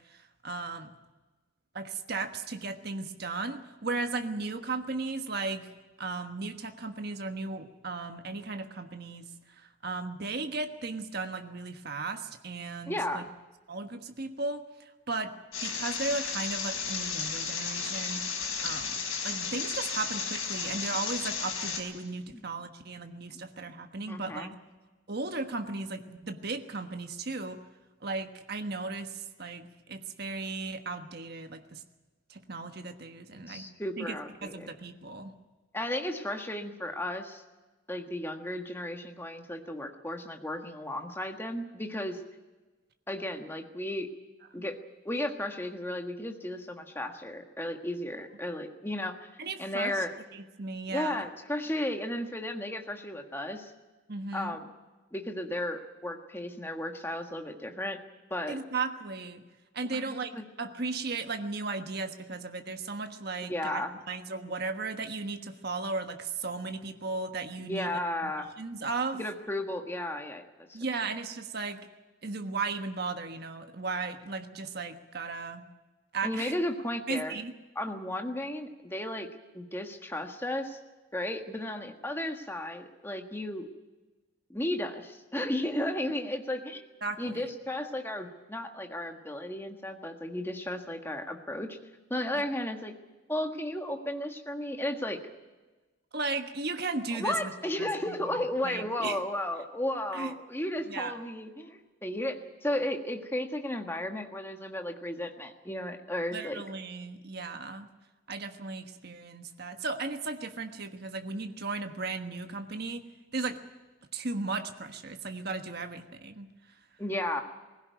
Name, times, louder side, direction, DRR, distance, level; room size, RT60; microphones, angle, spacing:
voice 1, 0.1-0.9 1.7-5.7 6.0-9.3 9.6-13.2 13.7-15.3 15.6-24.5 25.1-27.6 28.0-31.8 32.3-33.7 34.0-34.2 34.4-35.3 44.5-44.6 49.4-50.0 50.3-51.3 54.1-54.6 58.5-59.4 59.7-60.3 60.6-67.9 68.2-68.3 68.6-69.2 70.7-71.8 72.2-75.6 76.1-76.5 77.1-77.5 87.0-87.5 96.1-97.5 97.8-98.4 98.6-99.2 100.1-100.3 100.9-101.1 106.3-107.9 108.3-113.0 113.3-113.6 114.1-116.5, right 3 dB, 50° right, 6 dB, 1.4 m, -36 dB
voice 2, 12.9-13.3 22.3-22.4 24.1-24.5 33.5-34.7 35.7-37.4 37.9-42.2 43.1-44.1 44.5-44.8 45.0-49.3 49.6-50.1 50.9-53.7 54.3-54.7 55.1-58.0 58.3-58.6 59.9-60.4 63.5-63.9 67.6-68.5 69.2-70.8 76.2-77.3 77.7-79.3 79.5-80.8 81.1-83.7 84.5-86.9 87.2-91.8 92.1-92.9 93.3-95.2 97.1-106.6 117.0-117.4, left 1 dB, 10° left, 4 dB, 1.5 m, -34 dB
sound 1, 15.5-21.8, left 5 dB, 85° left, 4.6 m, -33 dB
20.0 x 16.5 x 9.3 m, 1.2 s
head